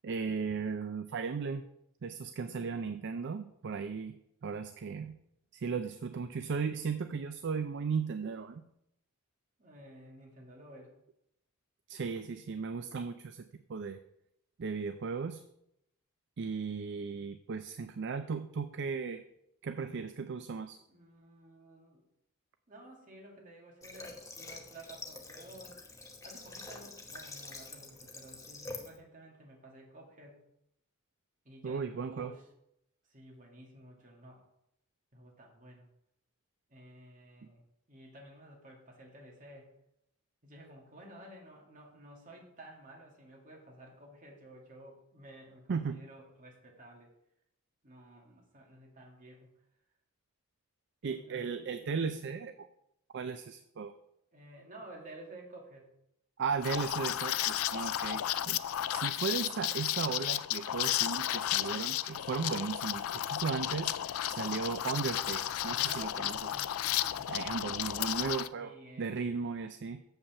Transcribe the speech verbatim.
Eh, Fire Emblem, de estos que han salido a Nintendo, por ahí, la verdad es que sí los disfruto mucho y soy, siento que yo soy muy Nintendero, ¿eh? Eh, Nintendo Lover. Sí, sí, sí, me gusta mucho ese tipo de, de videojuegos y pues en general, ¿tú, tú qué, qué prefieres? ¿Qué te gusta más? Mm, no, sí, lo que te digo, siempre las, las plataformas. Yo hace poquito, bueno, no, no hace poquito, pero sí recientemente me pasé Cuphead y yo Uy, dije, buen uff, juego. sí, buenísimo, yo no, qué juego tan bueno. Eh, y también me pa- pasé el D L C. Y yo dije como que bueno, dale, no, no, no soy tan malo, si me puede pasar Cuphead, yo, yo me, me considero respetable. No, no soy, no soy tan viejo. ¿Y el, el D L C? ¿Cuál es ese juego? Eh, no, el D L C de Cuphead. Ah, el D L C de Cuphead. Ah, ok. Si fue de esta, esta ola de juegos indie que salieron, que fueron buenísimos. Justo antes salió Undertale, no sé si lo conoces. También muy, muy buen juego, Sí, de ritmo y así.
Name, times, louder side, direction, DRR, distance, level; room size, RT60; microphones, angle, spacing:
voice 1, 0.0-1.7 2.0-4.1 4.4-5.1 5.5-8.6 11.9-13.4 13.7-14.0 14.6-15.4 16.4-19.2 19.6-20.8 31.6-32.3 45.7-46.0 51.0-52.7 53.1-53.9 56.4-58.6 58.9-66.4 67.3-68.7 69.0-70.0, right 5 dB, 55° right, 9 dB, 0.4 m, -36 dB
voice 2, 2.4-3.0 9.6-10.9 20.9-22.0 22.7-25.8 26.2-30.4 31.4-32.5 33.0-34.4 35.1-35.9 36.7-37.6 37.9-39.7 40.4-47.1 47.8-49.5 51.0-52.1 54.3-55.9 57.9-58.4 65.8-66.8 67.0-67.9 68.5-69.5, right 1 dB, 40° right, -1 dB, 2.2 m, -53 dB
Water / Water tap faucet, 23.8-29.0, left 3 dB, 15° left, 0.9 m, -46 dB
Liquid, 56.6-68.5, left 12 dB, 80° left, 0.4 m, -33 dB
7.1 x 5.5 x 6.9 m, 0.79 s
head